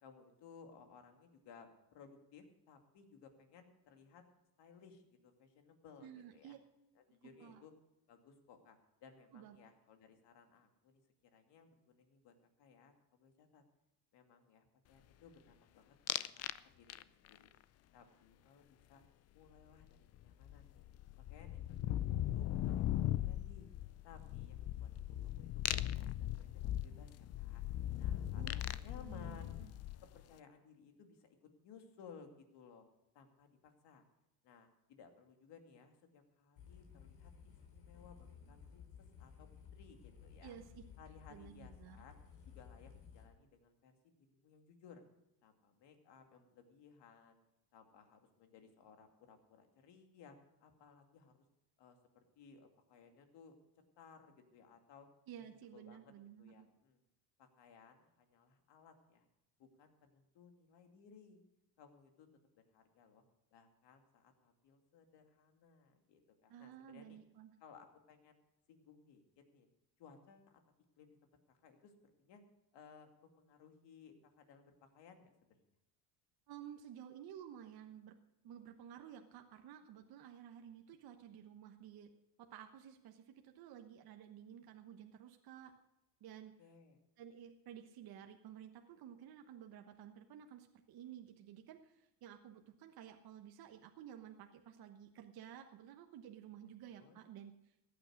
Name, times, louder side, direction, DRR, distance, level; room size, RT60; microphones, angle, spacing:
voice 1, 0.0-4.2 4.6-6.5 7.0-7.7 8.1-11.0 11.3-13.6 14.1-16.4 16.8-17.5 17.9-19.0 19.3-20.8 21.3-22.0 22.3-23.7 24.0-27.6 28.0-29.5 30.1-32.8 33.1-34.1 34.4-38.9 39.2-40.6 41.0-42.1 42.5-45.0 45.4-47.4 47.7-51.3 51.8-53.6 54.0-55.1 55.7-56.1 56.4-57.0 57.4-59.2 59.6-61.4 61.8-62.3 62.5-63.2 63.5-67.2 67.6-68.4 68.7-69.2 69.5-69.7 70.0-70.6 71.0-71.2 71.5-71.9 72.2-72.4 72.7-75.6 86.6-87.0 96.9-97.2, left 6 dB, 55° left, 5 dB, 2.4 m, -61 dB
voice 2, 6.0-6.6 7.4-7.6 9.3-9.6 28.3-29.7 40.4-40.8 41.3-42.0 55.3-56.7 66.5-67.5 76.5-78.1 78.4-82.1 82.4-85.7 86.2-86.5 87.2-97.7, right 10 dB, 50° right, 5 dB, 1.2 m, -53 dB
sound 1, 16.1-16.6 16.9-17.4 19.8-19.9 20.1-30.2, left 13 dB, 35° left, 0.4 m, -39 dB
sound 2, 36.6-43.2, left 7 dB, 85° left, 4.1 m, -57 dB
14.5 x 9.3 x 6.4 m, 0.89 s
supercardioid pair, 110°, 48 cm